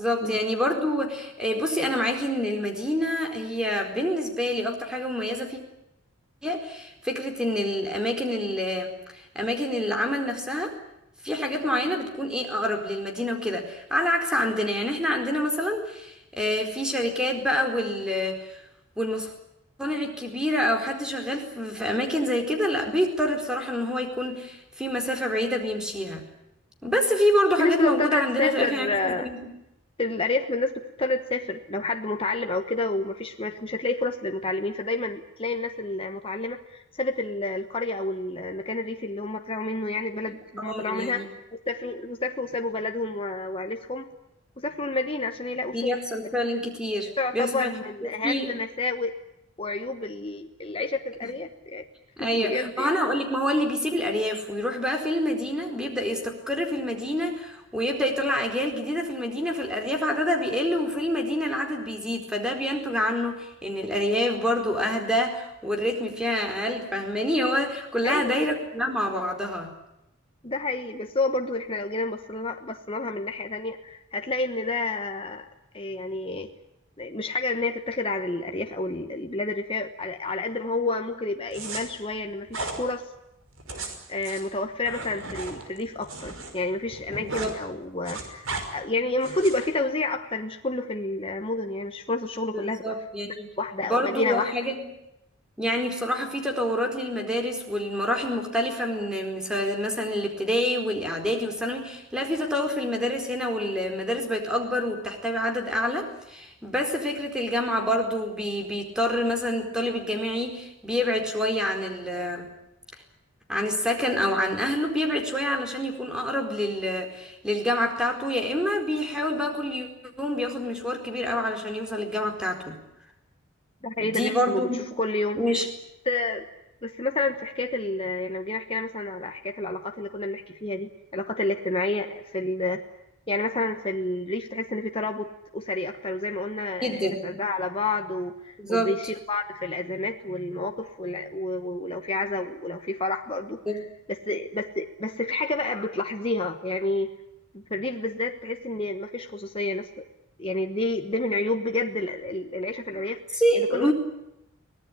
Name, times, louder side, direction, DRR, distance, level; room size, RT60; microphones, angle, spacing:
voice 1, 0.0-5.6 6.4-10.7 11.2-18.6 19.0-19.3 19.8-26.2 26.8-29.5 40.6-41.3 45.7-47.7 48.0-48.5 51.2-51.3 52.2-69.7 87.1-87.5 92.5-93.5 93.8-94.8 95.6-112.5 113.5-119.9 120.2-122.8 124.0-124.7 125.4-125.7 136.8-137.4 138.6-138.9 143.7-143.8 153.3-153.9, left 1 dB, 5° right, 3 dB, 4.5 m, -27 dB
voice 2, 27.6-29.3 30.0-41.3 41.7-44.1 44.6-46.0 47.2-49.1 49.6-51.8 52.2-52.9 68.0-68.4 70.4-75.4 75.7-76.5 77.0-83.1 84.1-93.0 93.3-94.5 123.8-125.7 126.0-126.4 126.8-132.8 133.3-147.1 147.5-150.0 150.4-153.9, left 2 dB, 25° left, 5 dB, 1.2 m, -29 dB
sound 1, 81.5-81.8 82.5-82.8 83.5-86.5 86.8-87.5 87.8-88.6 89.2-89.7, right 3 dB, 90° right, 5.7 m, -35 dB
24.0 x 18.5 x 9.9 m, 0.85 s
head